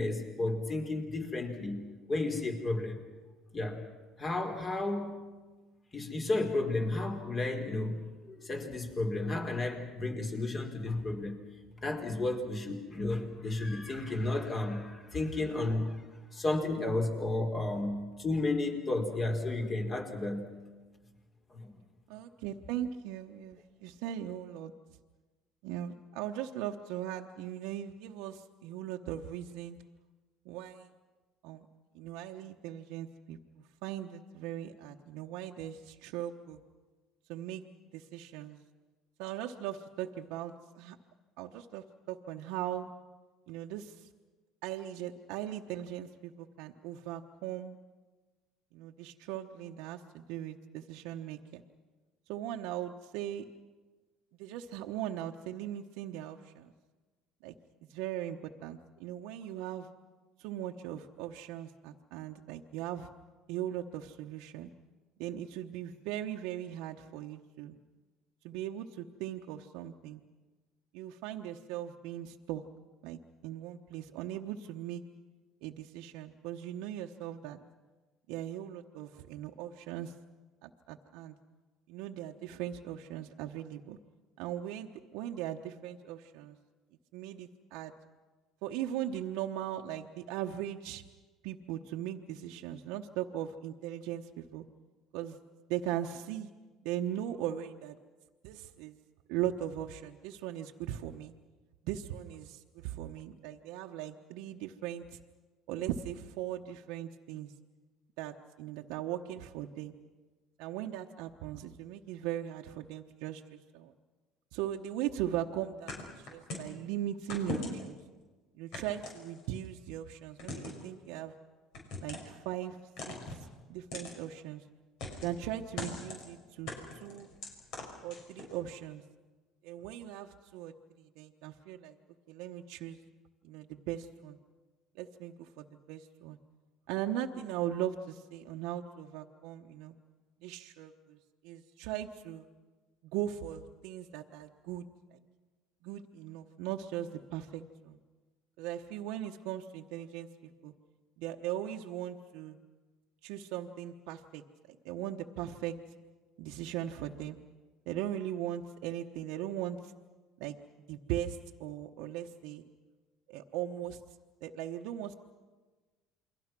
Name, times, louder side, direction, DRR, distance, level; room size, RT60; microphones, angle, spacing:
voice 1, 0.0-3.0 3.5-3.8 4.2-5.3 5.9-11.4 11.8-16.0 16.3-20.5 21.5-21.7, left 2 dB, 35° left, 4 dB, 4.7 m, -33 dB
voice 2, 22.1-24.7 25.6-29.8 30.4-30.9 31.4-31.7 31.9-36.6 37.3-37.6 37.9-38.6 39.2-41.0 41.4-42.9 43.5-44.1 44.6-47.8 48.7-51.6 52.3-53.4 54.4-56.7 57.4-57.5 57.9-59.9 60.4-63.1 63.5-64.7 65.2-67.8 68.4-70.2 70.9-72.6 73.0-75.0 75.6-77.6 78.3-80.1 80.6-81.4 81.9-84.0 84.4-86.6 87.1-87.9 88.6-91.0 91.4-94.7 95.1-95.4 95.7-96.5 96.8-98.0 98.4-99.0 99.3-101.3 101.8-105.2 105.7-107.5 108.2-109.9 110.6-113.9 114.5-118.0 118.6-121.3 122.0-122.8 123.0-124.6 125.2-127.3 128.0-129.0 129.6-132.0 132.3-133.0 133.4-134.4 134.9-136.4 136.9-139.9 140.4-141.2 141.4-142.5 143.0-145.2 145.8-148.0 148.6-150.3 150.6-150.7 151.2-152.6 153.2-154.4 154.8-155.8 156.4-157.4 157.9-159.9 160.4-160.6 160.9-162.6 163.3-164.0 164.4-165.1, right 11 dB, 75° right, 2 dB, 1.0 m, -39 dB
sound 1, 115.9-116.7 117.3-118.0 118.7-119.7 120.4-120.9 121.7-122.4 123.0-123.5 123.9-124.2 125.0-125.4 125.8-126.3 126.7-128.5, left 2 dB, 70° left, 6.3 m, -40 dB
28.5 x 22.5 x 6.1 m, 1.3 s
supercardioid pair, 80°, 0 cm